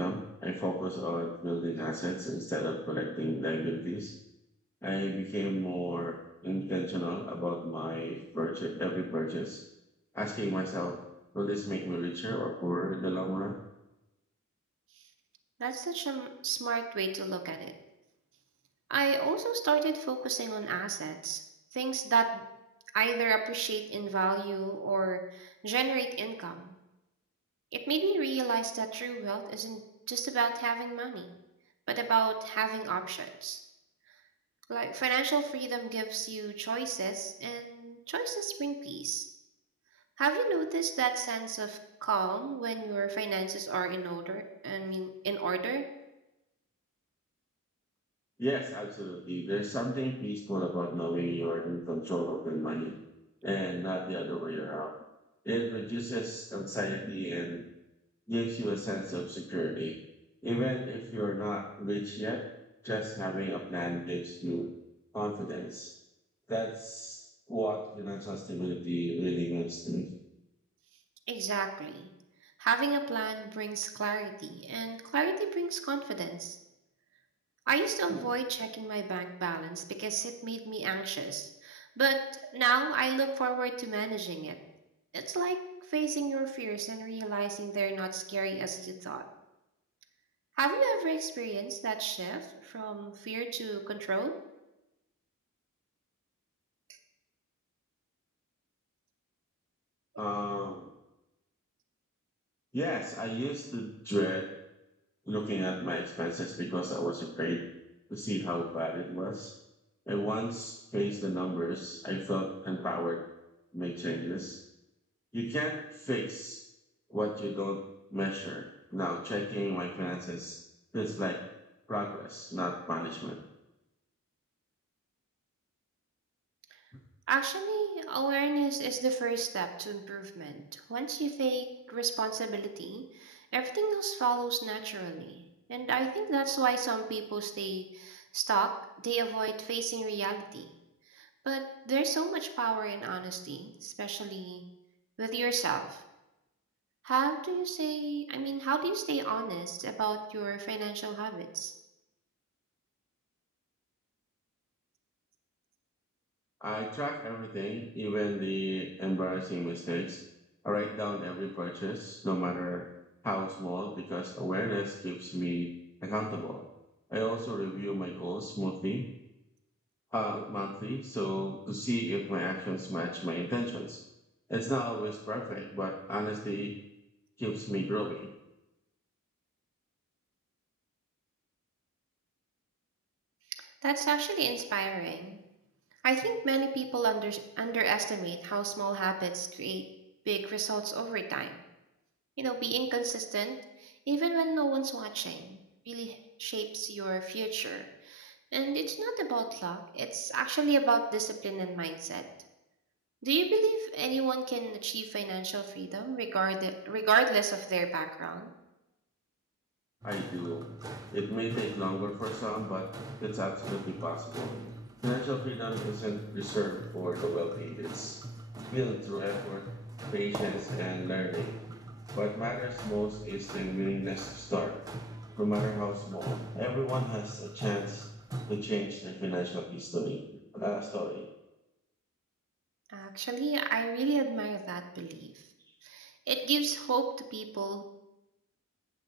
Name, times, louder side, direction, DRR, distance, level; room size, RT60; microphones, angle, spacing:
voice 1, 0.0-4.1 4.8-9.6 10.1-11.0 11.3-13.6 48.4-52.9 53.4-54.9 55.4-57.6 58.3-60.0 60.4-62.5 62.8-64.7 65.1-65.9 66.5-70.1 78.1-78.2 100.2-100.9 102.7-104.6 105.3-107.7 108.1-109.6 110.1-113.2 113.7-114.6 115.3-116.6 117.1-120.6 120.9-121.5 121.9-123.4 156.6-160.2 160.6-162.9 163.2-165.7 166.0-166.7 167.1-169.1 170.1-174.0 174.5-176.7 177.4-178.3 210.0-210.7 211.1-212.9 213.2-214.7 215.0-218.2 218.7-219.6 220.1-221.6 222.1-224.8 225.4-228.1 228.5-231.3, equal, 10° left, -1 dB, 0.7 m, -34 dB
voice 2, 15.6-17.7 18.9-21.4 21.7-22.4 22.9-26.7 27.7-31.3 31.9-33.6 34.7-39.3 40.2-45.8 71.3-72.1 72.6-76.6 77.7-84.6 85.1-85.6 85.9-89.2 90.6-94.3 127.3-135.4 135.7-138.7 139.0-140.7 141.1-144.6 145.2-146.0 147.0-151.7 183.8-185.4 186.0-189.8 190.3-191.6 192.4-195.6 195.9-202.2 203.2-208.5 232.9-235.3 235.8-237.8, right 5 dB, 60° right, 6 dB, 0.7 m, -31 dB
sound 1, 210.0-228.6, right 1 dB, 15° right, 0.4 m, -42 dB
7.7 x 7.7 x 4.0 m, 0.93 s
head